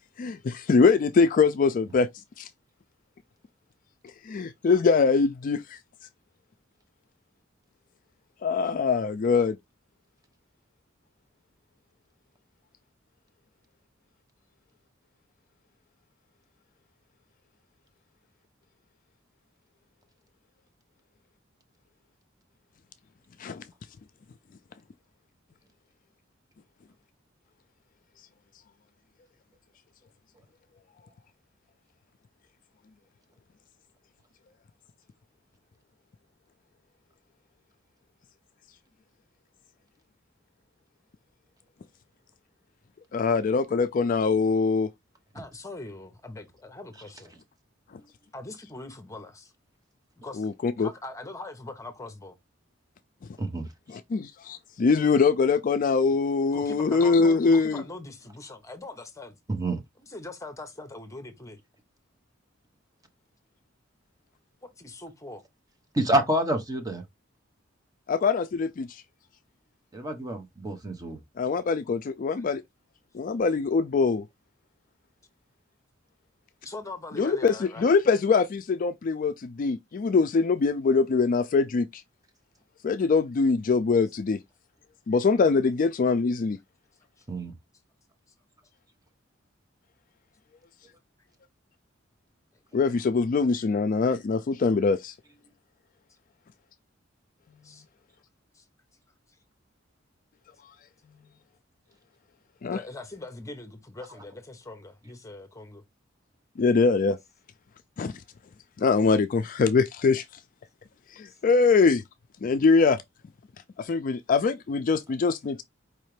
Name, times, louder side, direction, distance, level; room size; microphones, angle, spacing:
voice 1, 0.2-2.1 2.4-2.5 4.3-5.8 8.4-9.6 23.4-23.6 43.1-44.9 50.4-50.9 53.9-57.8 68.1-69.0 71.4-72.6 73.1-74.3 77.2-82.0 82.8-84.4 85.1-86.6 92.7-95.1 102.6-102.8 106.6-107.2 108.0-108.1 108.8-110.2 111.2-112.0 112.4-113.0 113.8-115.6, left 4 dB, 45° left, 0.3 m, -23 dB
voice 2, 45.3-47.3 48.3-49.5 50.2-50.5 50.8-52.4 56.5-59.4 60.0-61.6 64.8-65.4 76.6-77.9 87.2-87.3 93.5-93.7 97.6-97.8 98.5-98.6 102.7-105.8, left 2 dB, 15° left, 0.9 m, -41 dB
voice 3, 59.5-59.8 65.9-67.0 69.9-71.2 87.3-87.5, right 1 dB, 20° right, 1.0 m, -27 dB
4.8 x 3.2 x 3.2 m
head